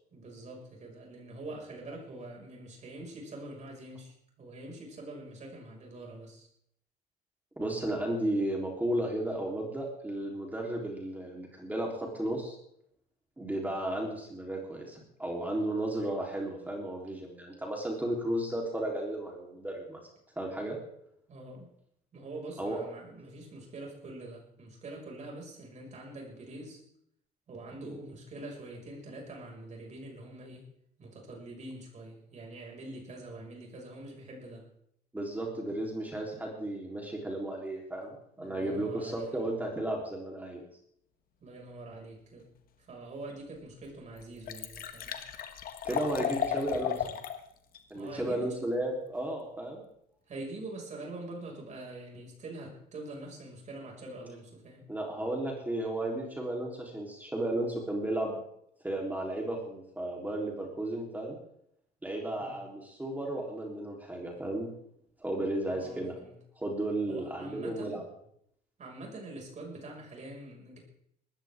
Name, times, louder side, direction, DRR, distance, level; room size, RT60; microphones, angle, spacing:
voice 1, 0.1-6.5 21.3-21.7 22.1-26.8 27.5-30.7 31.0-34.7 38.4-39.4 41.4-42.5 42.9-45.2 45.9-47.1 47.9-48.7 50.3-54.9 62.4-62.6 65.7-66.3 67.1-68.0 68.8-70.8, right 2 dB, 45° right, 0 dB, 6.1 m, -45 dB
voice 2, 7.6-12.6 13.4-20.0 20.4-20.8 22.6-22.8 35.1-40.6 45.8-47.0 47.9-49.8 54.9-58.4 58.8-61.4 62.0-64.7 65.2-66.1 66.6-68.0, right 1 dB, 10° right, -1 dB, 3.8 m, -34 dB
Liquid, 43.3-43.4 43.9-44.0 44.2-47.4 47.7-47.8, left 8 dB, 60° left, 1.5 m, -35 dB
19.0 x 15.0 x 3.7 m, 0.72 s
cardioid pair, 110°, 17 cm